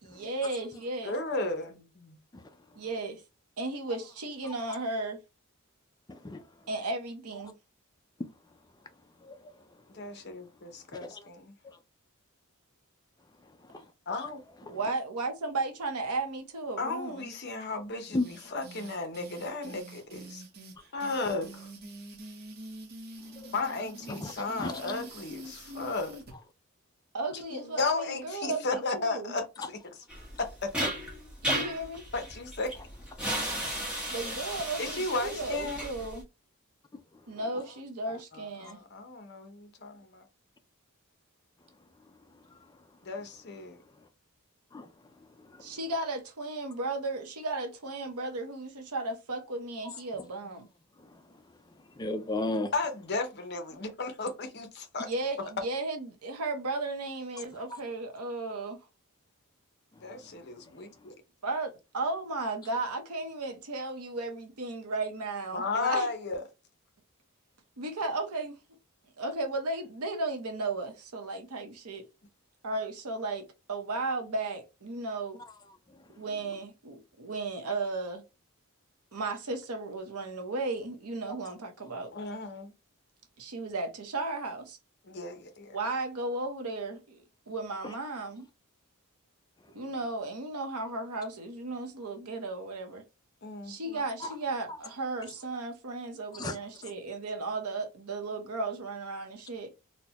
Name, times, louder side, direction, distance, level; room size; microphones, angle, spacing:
voice 1, 0.0-1.1 2.8-3.2 3.6-5.2 6.7-7.5 14.7-17.3 27.1-29.3 31.4-32.0 34.1-36.2 37.3-38.8 45.6-50.7 55.0-58.8 61.4-66.1 67.8-68.6 69.2-72.0 72.6-75.4 76.2-78.2 79.1-82.1 83.4-84.8 85.7-88.5 89.7-93.0 93.6-99.7, right 2 dB, 85° right, 0.8 m, -35 dB
voice 2, 1.0-2.2 9.9-11.5 14.1-14.4 16.8-20.4 20.9-21.7 23.5-26.2 27.5-29.9 30.4-30.7 32.1-32.7 34.8-35.9 38.3-40.2 43.0-43.8 52.7-55.1 60.0-61.2 65.5-66.4 82.1-82.7 85.0-85.8 93.4-94.0, left 3 dB, 50° left, 0.8 m, -34 dB
voice 3, 6.1-6.4 9.2-9.5 11.0-11.3 11.6-11.8 13.7-13.8 14.7-14.8 18.1-18.2 23.4-23.5 24.1-24.3 24.6-24.8 33.2-33.3 42.5-42.6 44.7-44.9 45.4-45.7 51.0-51.1 51.9-52.7 60.1-60.3 87.8-87.9 94.2-94.3 96.4-96.6 96.8-96.9, left 2 dB, 20° left, 0.3 m, -35 dB
sound 1, 18.0-26.3, right 1 dB, 45° right, 0.8 m, -46 dB
sound 2, 30.1-36.2, right 1 dB, 5° right, 1.1 m, -34 dB
4.1 x 2.2 x 2.9 m
head